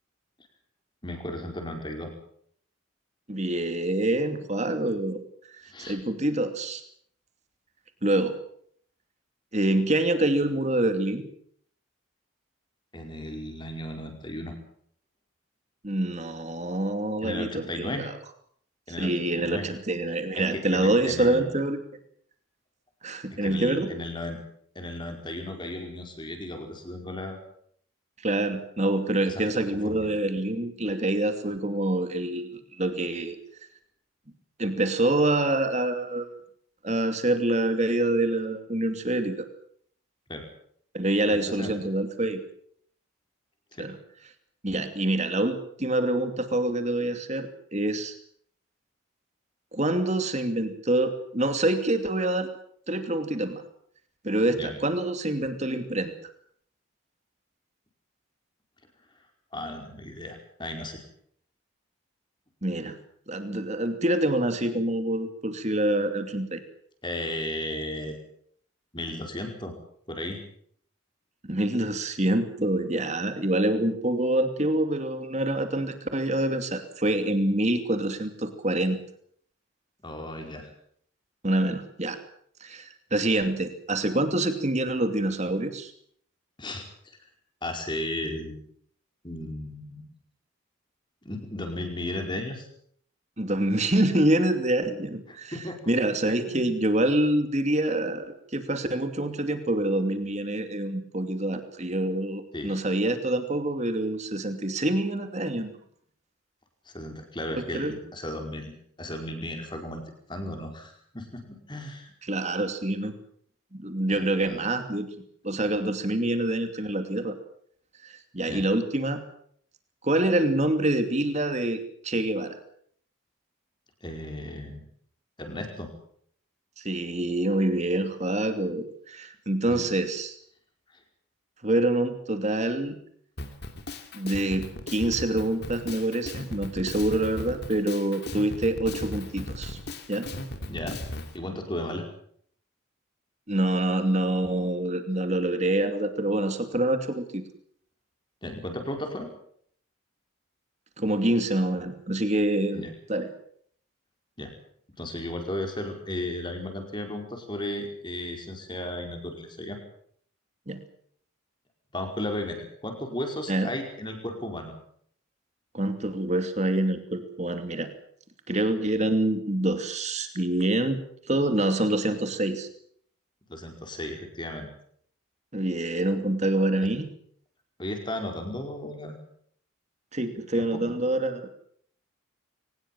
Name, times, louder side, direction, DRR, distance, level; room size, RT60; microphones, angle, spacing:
voice 1, 1.0-2.1 5.7-6.0 12.9-14.6 17.2-18.0 18.9-19.7 20.5-21.5 23.3-24.4 24.7-27.4 29.2-30.1 40.3-40.5 41.3-41.7 43.7-43.9 54.5-54.8 59.5-61.0 67.0-68.2 68.9-69.7 70.1-70.4 80.0-80.7 86.6-87.2 87.6-88.6 89.2-90.0 91.2-92.7 95.3-95.8 96.5-96.6 102.5-102.8 106.9-110.0 110.3-112.1 114.1-114.6 118.5-118.6 124.0-124.8 125.4-125.9 129.6-129.9 140.7-141.0 141.3-142.0 148.4-149.3 152.7-152.9 154.4-154.5 155.0-159.8 161.9-164.7 173.5-174.7 177.8-179.2 180.5-181.0, left 1 dB, 20° left, 4 dB, 4.9 m, -35 dB
voice 2, 3.3-5.2 5.8-6.8 8.0-8.3 9.5-11.2 15.8-18.1 19.0-21.8 23.0-23.9 28.2-33.4 34.6-36.3 36.8-39.5 40.9-42.4 43.8-44.0 44.6-48.1 49.7-52.5 52.9-53.6 54.2-56.1 62.6-63.0 63.3-66.6 71.5-79.0 81.4-82.2 82.6-85.9 93.4-95.5 95.9-105.7 107.6-108.0 112.3-113.1 113.7-115.1 115.4-117.3 118.1-119.2 120.0-122.6 126.8-130.4 131.6-132.9 134.1-139.8 140.1-140.3 143.5-147.4 151.0-152.8 153.1-153.3 160.7-160.8 163.5-163.7 165.7-167.9 168.5-171.0 171.3-172.7 175.5-177.1 180.1-181.5, right 1 dB, 35° right, 8 dB, 2.6 m, -26 dB
Drum kit, 133.4-141.3, left 1 dB, 50° left, 2.6 m, -37 dB
23.0 x 19.5 x 7.5 m, 0.63 s
head